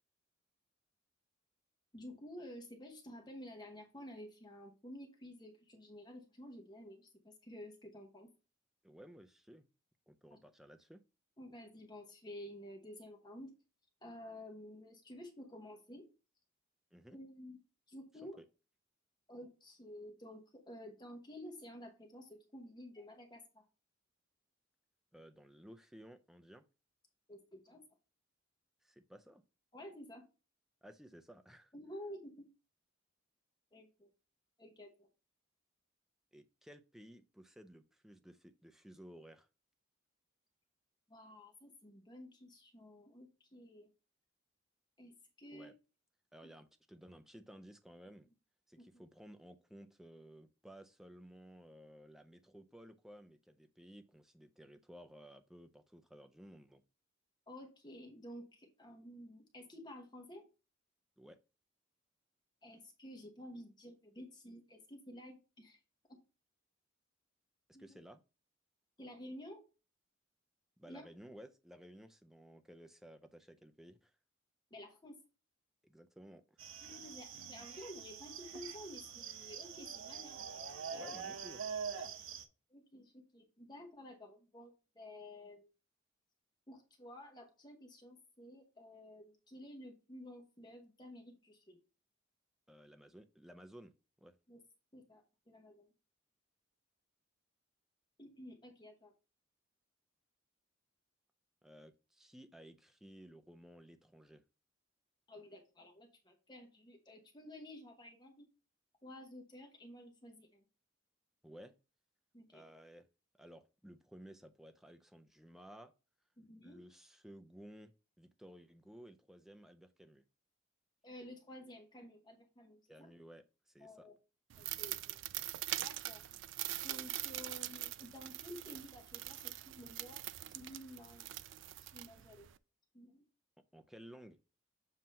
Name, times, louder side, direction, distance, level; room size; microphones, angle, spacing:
voice 1, 1.9-8.3 10.3-10.4 11.4-13.5 14.0-16.1 17.1-17.6 17.9-18.4 19.3-23.6 27.3-27.8 29.7-30.2 31.7-32.5 33.7-34.1 34.6-35.1 41.1-43.9 45.0-45.7 57.5-60.4 62.6-65.8 66.1-66.2 67.7-68.0 69.0-69.6 70.9-71.1 74.7-75.2 76.8-80.4 80.9-81.0 82.7-85.7 86.7-91.8 94.5-94.6 94.9-95.9 98.2-99.1 105.3-108.4 109.0-110.6 112.3-112.6 116.4-116.8 121.0-123.1 123.8-124.1 124.6-125.2 125.8-126.2 126.8-130.2 130.5-131.4 131.9-132.5 132.9-133.2, left 1 dB, 20° left, 1.0 m, -52 dB
voice 2, 8.8-9.7 10.1-11.0 16.9-17.2 18.2-18.4 25.1-26.6 28.8-29.4 30.8-31.7 36.3-39.5 45.5-45.8 46.3-48.3 48.7-56.8 61.2-61.4 67.8-68.2 70.8-74.1 75.8-76.6 80.9-81.7 92.7-94.4 101.6-104.4 111.4-111.7 112.5-113.1 113.4-115.9 116.6-120.2 122.9-124.1 133.7-134.4, equal, ahead, 0.5 m, -56 dB
sound 1, 76.6-82.4, right 6 dB, 85° right, 0.9 m, -45 dB
sound 2, 124.5-132.6, right 14 dB, 65° right, 0.3 m, -43 dB
7.5 x 2.9 x 5.4 m
head